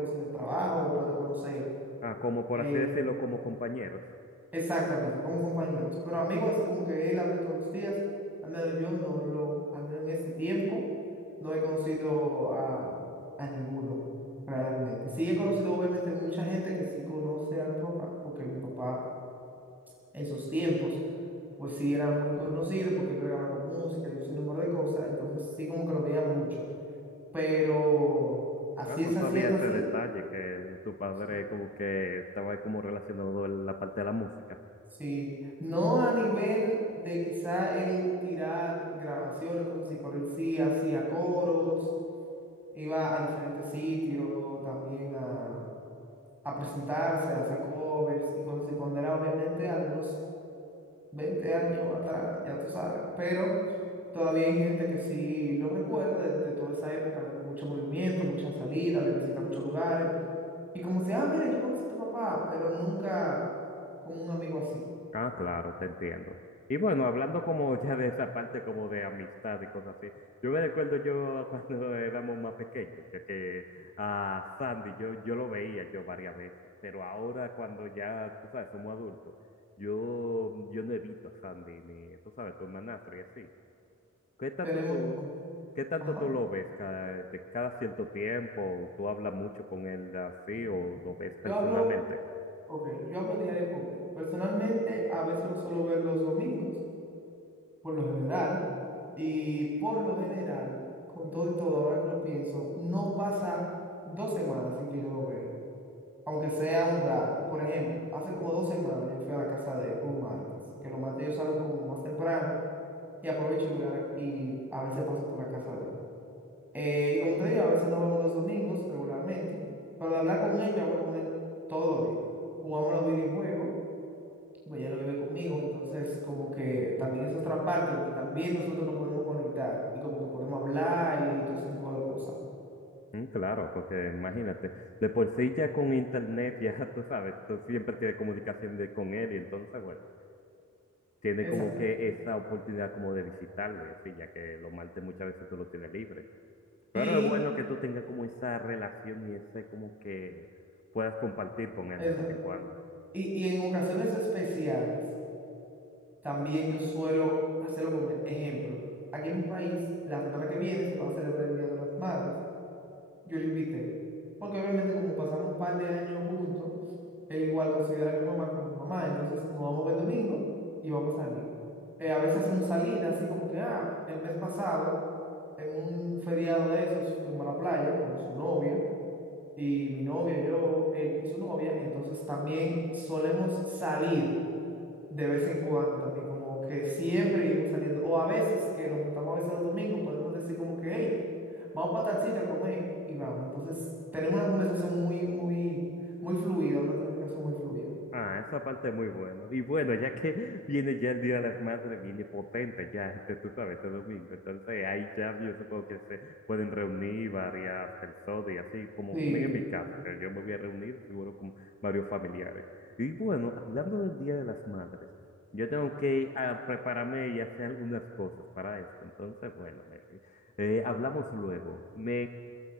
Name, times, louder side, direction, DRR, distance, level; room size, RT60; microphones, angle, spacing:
voice 1, 0.0-1.7 2.6-3.1 4.5-8.0 8.4-10.8 11.4-13.0 13.4-14.0 14.5-19.0 20.1-21.0 21.6-26.6 27.3-28.4 28.8-29.8 31.3-31.4 35.0-35.3 35.6-41.9 42.7-45.7 46.4-50.1 51.1-53.6 54.1-60.1 60.7-63.4 64.0-64.8 84.6-85.3 86.0-86.2 91.4-91.9 92.7-96.7 97.8-98.7 99.2-100.9 101.1-103.6 104.0-105.5 106.3-110.4 110.8-112.6 113.2-115.9 116.7-119.7 120.0-121.3 121.7-122.3 122.6-123.7 124.7-132.4 141.4-141.7 146.9-147.3 152.0-152.3 153.1-155.0 156.2-158.8 159.1-162.3 163.3-163.9 164.4-166.7 167.3-170.4 170.8-171.5 172.0-174.9 175.6-178.8 179.6-184.3 185.1-191.2 191.7-193.8 194.1-195.8 196.2-198.0 209.1-209.5, equal, 10° right, -4 dB, 6.9 m, -31 dB
voice 2, 2.0-4.0 28.9-34.4 65.1-66.4 66.7-70.1 70.4-76.5 76.8-79.2 79.8-81.1 81.4-83.5 84.4-85.2 85.8-92.0 133.1-140.0 141.2-146.2 146.9-150.4 150.9-152.2 152.4-152.7 198.1-214.9 215.5-222.3, left 2 dB, 35° left, 7 dB, 0.8 m, -34 dB
27.5 x 21.5 x 7.5 m, 2.8 s
head